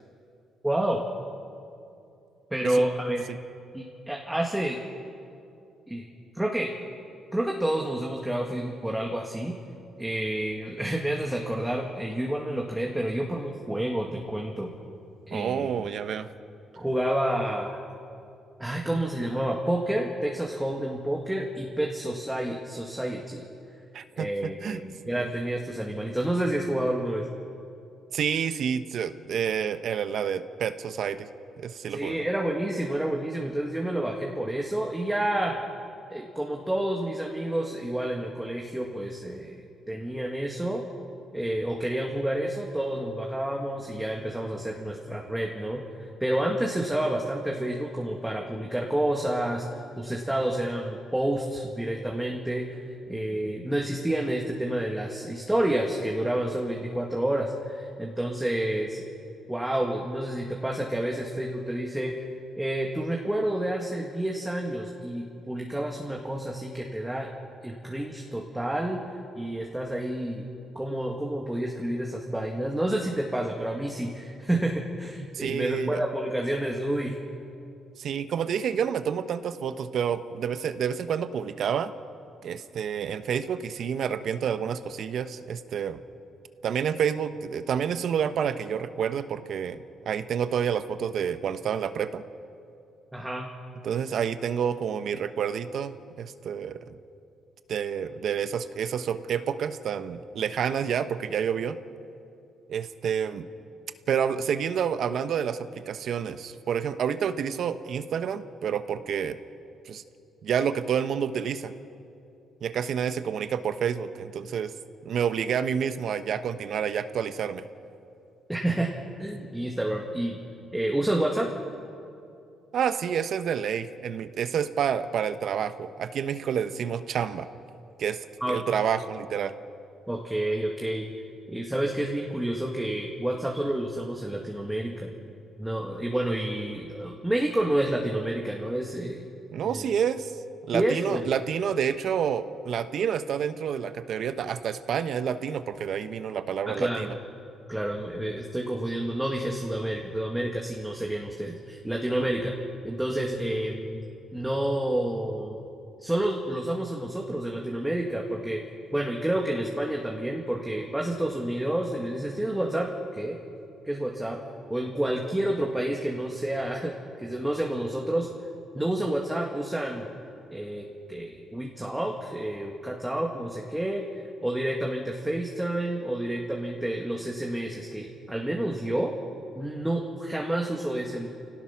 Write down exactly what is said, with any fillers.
Guau. Pero, Sí, a ver, sí. y ha hace y creo que creo que todos nos hemos creado Facebook por algo así, eh, me haces acordar, eh, yo igual me lo creé, pero yo por un juego, te cuento, eh, Oh, ya veo. jugaba, ay, ¿cómo se llamaba? Póquer, Texas Hold'em Póquer y Pet Socie Society, eh, era tenía estos animalitos, no sé si has jugado alguna vez. Sí, sí, yo, eh, era la de Pet Society. Ese sí lo Sí, jugué. era buenísimo, era buenísimo. Entonces yo me lo bajé por eso y ya, eh, como todos mis amigos, igual en el colegio, pues eh, tenían eso eh, o querían jugar eso, todos nos bajábamos y ya empezamos a hacer nuestra red, ¿no? Pero antes se usaba bastante Facebook como para publicar cosas, tus estados eran posts directamente, eh, no existían este tema de las historias que duraban solo veinticuatro horas. Entonces... Wow, no sé si te pasa que a veces Facebook te dice eh, tu recuerdo de hace diez años y publicabas una cosa así que te da el cringe total y estás ahí, ¿cómo, cómo podía escribir esas vainas? No sé si te pasa, pero a mí sí. Y me Sí, recuerda a publicaciones, uy. sí, como te dije, yo no me tomo tantas fotos, pero de vez, en- de vez en cuando publicaba este, en Facebook y sí me arrepiento de algunas cosillas. Este, también en Facebook, eh, también es un lugar para que yo recuerde porque ahí tengo todavía las fotos de cuando estaba en la prepa. Ajá. Entonces ahí tengo como mi recuerdito, este, de, de esas, esas épocas tan lejanas ya, porque ya llovió. Este, pero hab- siguiendo hablando de las aplicaciones, por ejemplo, ahorita utilizo Instagram, pero porque pues, ya es lo que todo el mundo utiliza. Ya casi nadie se comunica por Facebook, entonces me obligué a mí mismo a ya continuar, a ya actualizarme. Instagram. ¿Y eh, usas WhatsApp? Ah, sí, esa es de ley. En mi- eso es para, para el trabajo. Aquí en México le decimos chamba, que es el Ah, trabajo, literal. ok, ok. Y sabes que es bien curioso que WhatsApp solo lo usamos en Latinoamérica. No, y bueno, y uh, México no es Latinoamérica, ¿no? Es, eh, No, eh, sí es. sí es, Latino, pues, latino, de hecho, latino está dentro de la categoría, ta- hasta España es latino, porque de ahí vino la palabra ah, latino. claro, claro, me- me estoy confundiendo. No dije Sudamérica, Sudamérica sí no serían ustedes. Latinoamérica. Entonces, eh, no, solo lo usamos nosotros en Latinoamérica, porque, bueno, y creo que en España también, porque vas a Estados Unidos y le dices, ¿tienes WhatsApp? ¿Qué? ¿Qué es WhatsApp? O en cualquier otro país que no sea, que no seamos nosotros, no usan WhatsApp, usan eh, que WeTalk, eh, CatTalk, no sé qué o directamente FaceTime o directamente los S M S, que al menos yo no jamás uso ese,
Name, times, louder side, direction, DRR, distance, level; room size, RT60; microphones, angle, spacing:
voice 1, 0.6-1.0 2.5-3.2 3.7-4.8 5.9-6.0 6.3-6.7 7.3-9.5 10.0-14.7 15.3-15.7 16.8-17.8 18.6-23.4 24.2-27.3 31.9-35.6 36.1-39.5 39.9-40.8 41.3-45.8 46.2-49.6 50.0-59.0 59.5-62.2 62.6-67.3 67.6-69.0 69.4-70.5 70.7-77.1 93.1-93.5 118.5-118.9 119.2-120.4 120.7-121.5 128.4-128.6 130.1-131.1 131.5-135.1 135.6-139.2 139.6-139.9 140.7-141.3 146.7-147.1 147.7-152.5 152.8-154.1 154.3-155.6 156.0-158.6 158.9-163.4 163.9-164.4 164.7-166.9 167.2-168.3 168.7-170.1 170.5-174.0 174.4-179.2 179.6-181.3, right 1 dB, 5° right, -1 dB, 2.1 m, -29 dB
voice 2, 15.3-16.3 23.9-25.3 28.1-31.3 31.6-32.2 75.3-76.0 78.0-81.9 82.4-86.0 86.6-92.2 93.8-96.8 97.7-101.8 102.7-103.5 104.1-109.4 109.8-110.0 110.4-111.7 112.6-114.7 115.0-117.6 122.7-127.5 128.0-128.2 128.5-129.5 139.5-140.4 140.7-147.1, right 8 dB, 65° right, 11 dB, 1.0 m, -29 dB
29.0 x 18.0 x 6.0 m, 2.6 s
cardioid pair, 90°, 0 cm